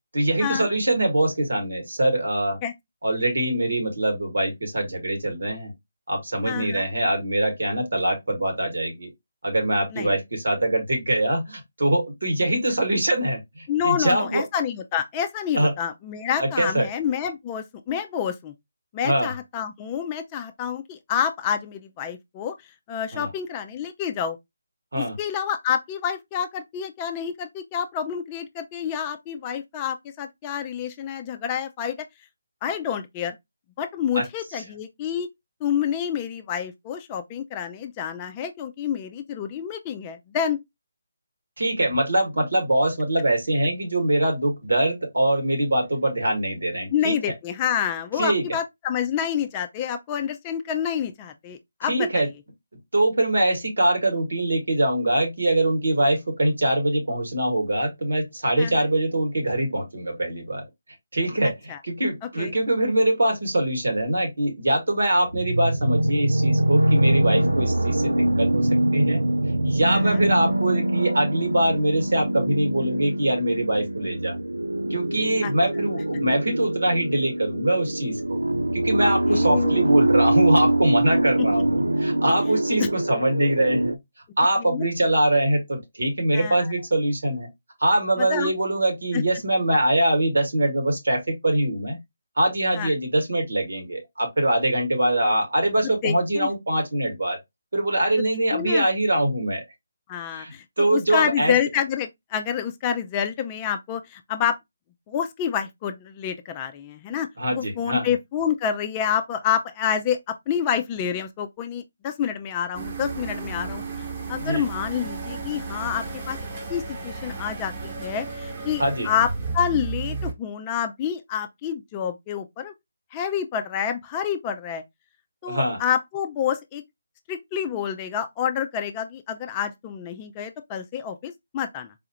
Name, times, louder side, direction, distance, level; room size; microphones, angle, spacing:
voice 1, 0.1-2.6 3.0-5.7 6.1-9.1 9.4-14.4 15.5-15.7 16.4-16.9 19.0-19.3 23.1-23.3 24.9-25.2 34.1-34.3 34.5-34.6 41.6-47.2 48.2-48.5 51.8-52.3 52.9-60.6 61.1-69.2 69.6-74.4 74.9-78.4 78.7-84.0 84.4-87.5 87.8-92.0 92.4-97.4 97.7-99.6 100.3-101.6 107.4-108.1 114.4-114.6 118.8-119.1 125.5-125.8, right 1 dB, 70° right, 1.6 m, -23 dB
voice 2, 6.4-6.9 9.9-10.2 13.7-18.5 18.9-22.5 22.9-24.4 24.9-32.0 32.6-33.4 33.8-35.3 35.6-40.6 46.9-52.3 58.6-58.7 61.7-61.8 62.4-62.5 69.9-70.2 75.4-75.5 79.0-79.9 81.4-81.5 82.8-82.9 84.6-84.9 86.3-86.6 88.2-88.5 89.1-89.2 92.7-92.9 95.8-96.5 98.5-98.9 100.1-104.6 105.1-113.8 114.3-119.3 119.5-122.7 123.1-124.8 125.4-126.8 127.3-131.9, left 8 dB, 20° left, 0.4 m, -28 dB
sound 1, 65.2-84.0, right 1 dB, 90° right, 0.4 m, -23 dB
sound 2, 112.7-120.3, right 4 dB, 30° right, 1.0 m, -33 dB
4.0 x 2.4 x 2.8 m
figure-of-eight pair, 150°, 0 cm